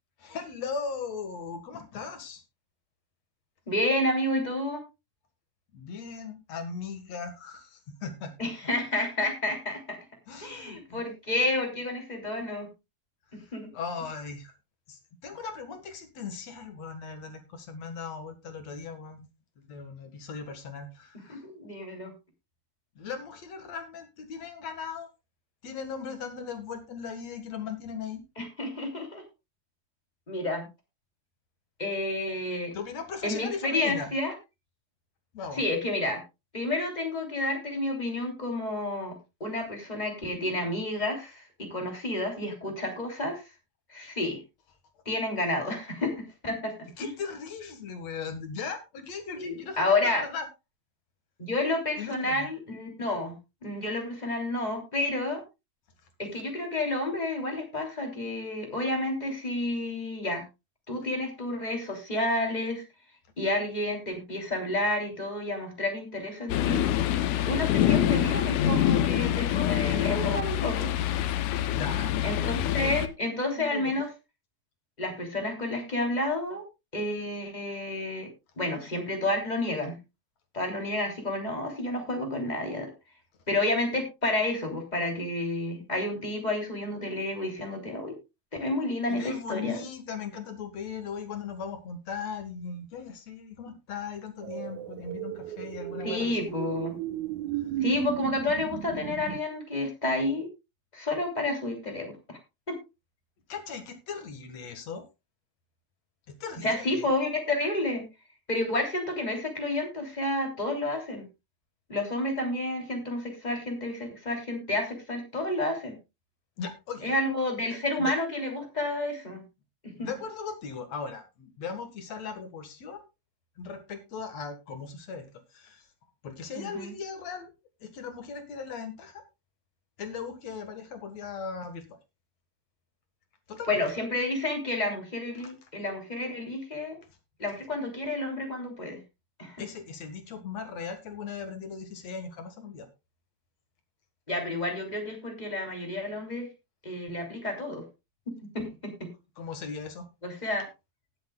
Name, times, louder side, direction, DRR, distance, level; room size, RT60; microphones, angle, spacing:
voice 1, 0.2-2.4 5.7-8.5 10.3-11.0 13.3-14.5 14.9-19.3 19.6-21.4 23.0-25.1 25.6-28.2 32.7-34.1 35.3-35.6 47.0-50.5 52.0-52.5 71.7-72.1 72.8-72.9 73.7-74.1 89.1-96.4 97.6-97.7 103.5-105.1 106.3-107.1 116.6-117.1 117.7-118.2 119.9-123.0 123.6-125.9 126.2-127.5 127.8-129.2 130.0-132.0 133.5-133.8 135.3-135.5 139.6-142.9 149.4-150.1, left 5 dB, 65° left, 8 dB, 2.7 m, -38 dB
voice 2, 3.7-4.8 8.4-10.0 10.4-12.7 13.3-13.7 21.3-22.1 28.4-29.2 30.3-30.7 31.8-32.7 33.2-34.3 35.5-36.2 36.5-43.4 43.9-44.4 45.0-46.7 47.0-47.1 49.4-50.2 51.4-53.4 53.6-55.4 56.2-60.4 60.9-62.8 63.4-66.9 67.5-70.9 72.2-74.1 75.0-76.6 76.9-78.3 78.6-80.0 80.5-82.9 83.5-88.1 88.6-89.8 96.0-96.9 97.8-100.5 100.9-102.4 102.7-102.8 106.6-108.0 108.5-111.3 111.9-116.0 117.0-119.4 119.8-120.1 126.5-126.9 133.7-137.0 137.4-139.0 139.4-139.6 144.3-146.5 146.8-147.8 148.4-149.1 150.2-150.6, left 2 dB, 15° left, 2 dB, 3.0 m, -30 dB
sound 1, 66.5-73.1, left 11 dB, 80° left, 2.1 m, -26 dB
sound 2, 94.4-99.4, right 12 dB, 90° right, 2.2 m, -34 dB
19.0 x 8.1 x 2.3 m, 0.26 s
omnidirectional pair, 3.3 m